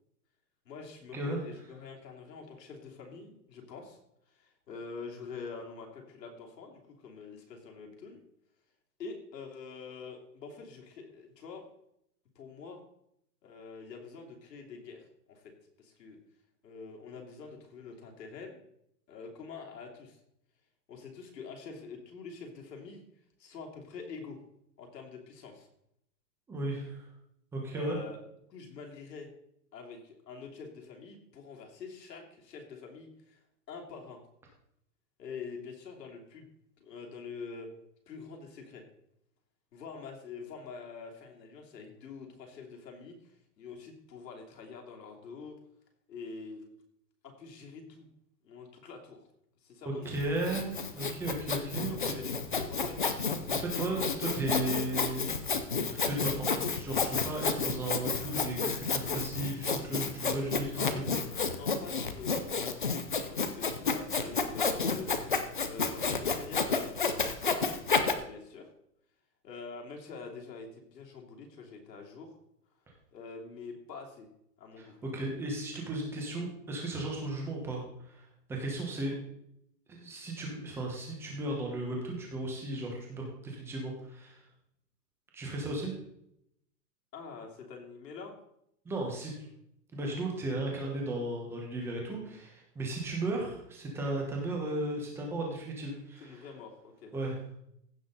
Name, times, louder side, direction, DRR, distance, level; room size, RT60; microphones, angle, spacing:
voice 1, 0.6-4.0 4.3-8.2 9.0-11.6 12.3-12.8 13.4-15.4 15.8-16.2 16.6-18.6 19.1-20.2 20.9-23.0 23.4-24.4 24.8-25.7 27.7-28.2 28.5-29.3 29.7-33.4 33.7-34.2 35.2-36.5 36.8-37.7 38.1-38.8 39.7-45.6 46.1-46.6 47.2-48.1 48.4-49.3 49.6-50.2 51.5-53.1 54.0-54.1 60.8-61.2 61.5-65.1 65.6-67.8 68.2-68.7 69.4-72.4 73.1-74.3 74.6-75.0 79.0-79.2 87.1-88.3 96.2-97.1, left 5 dB, 75° left, 1 dB, 3.1 m, -46 dB
voice 2, 26.5-27.1 27.5-28.0 49.8-52.2 53.6-55.4 55.9-60.7 74.8-79.1 79.9-84.4 85.3-85.9 88.8-89.5 89.9-96.4 97.1-97.4, right 2 dB, 5° right, -1 dB, 1.1 m, -35 dB
Sawing, 50.1-68.1, left 4 dB, 35° left, 0.4 m, -31 dB
15.5 x 6.0 x 3.9 m, 0.76 s
hypercardioid pair, 175°, 50 cm